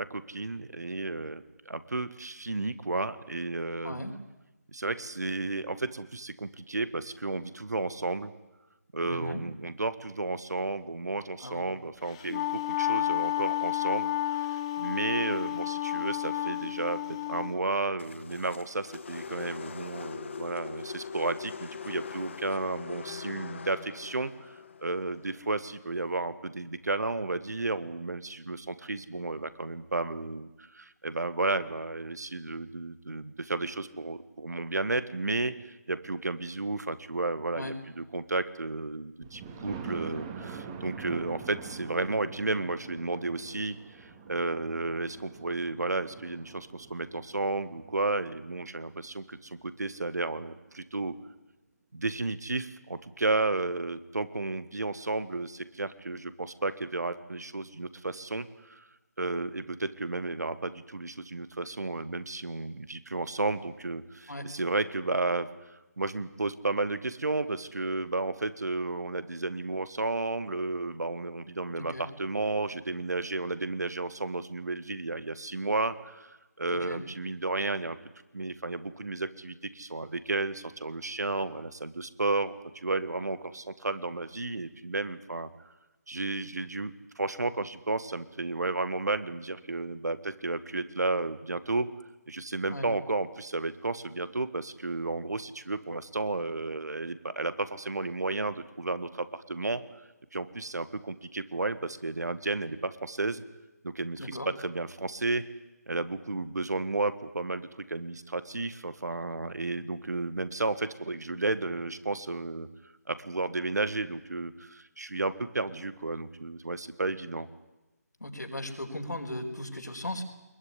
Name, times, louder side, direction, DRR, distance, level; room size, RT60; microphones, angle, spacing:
voice 1, 0.0-4.0 4.7-8.3 8.9-51.2 51.9-58.9 59.2-78.0 78.3-85.5 86.1-91.9 92.3-99.8 100.3-103.4 103.8-105.4 105.9-112.7 113.1-117.5, right 2 dB, 75° right, 14 dB, 1.8 m, -33 dB
voice 2, 9.0-9.4 11.4-11.7 37.5-37.7 64.3-64.5 71.7-72.1 76.7-77.0 92.7-92.9 104.2-104.5 118.2-120.2, left 1 dB, 85° left, 3 dB, 4.8 m, -37 dB
Wind instrument woodwind instrument, 12.1-17.5, left 13 dB, 20° left, 0.8 m, -31 dB
sound 1, 18.0-26.3, left 6 dB, 45° left, 1.2 m, -42 dB
Thunder, 39.2-48.9 49.5-49.6 50.0-50.1 50.4-50.5, right 6 dB, 20° right, 2.2 m, -45 dB
21.5 x 21.0 x 9.9 m, 1.0 s
figure-of-eight pair, 155°, 9 cm